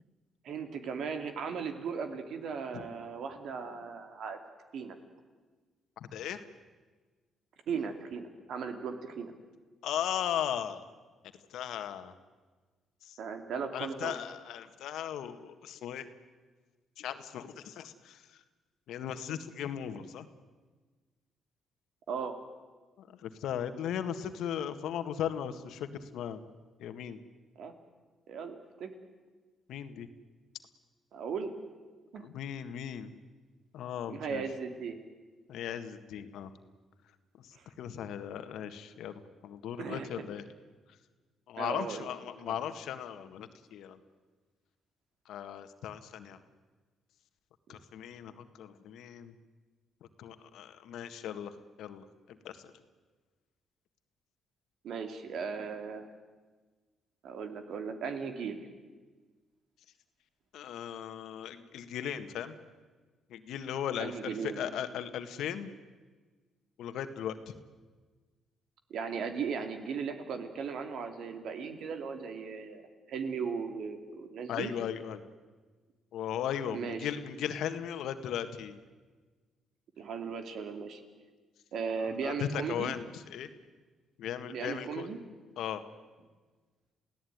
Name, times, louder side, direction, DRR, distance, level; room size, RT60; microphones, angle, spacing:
voice 1, 0.4-4.4 4.7-5.0 7.7-9.3 13.2-14.2 22.1-22.4 27.6-27.7 28.3-28.9 31.1-31.5 32.1-32.2 34.1-35.0 37.5-37.7 39.8-40.1 41.6-42.1 42.4-42.5 47.7-47.8 54.8-56.1 57.2-58.7 64.0-64.9 68.9-72.8 73.1-74.7 76.7-77.1 80.0-81.0 81.7-82.9 84.5-85.2, right 6 dB, 70° right, 7 dB, 2.9 m, -37 dB
voice 2, 6.0-6.4 9.8-10.8 11.5-12.1 13.0-13.2 13.7-16.1 17.0-18.2 18.9-20.3 23.0-26.4 26.8-27.2 29.7-30.1 32.2-33.1 33.7-34.4 35.5-36.5 37.8-40.4 41.5-44.0 45.3-46.4 47.7-49.3 50.2-51.5 51.8-52.0 52.4-52.6 60.5-62.5 63.3-65.7 66.8-67.4 74.5-75.2 76.1-78.8 82.2-83.0 83.3-83.5 84.2-85.1 85.6-85.8, left 9 dB, 80° left, 10 dB, 1.8 m, -37 dB
28.5 x 17.0 x 9.5 m, 1.4 s
cardioid pair, 90°, 0 cm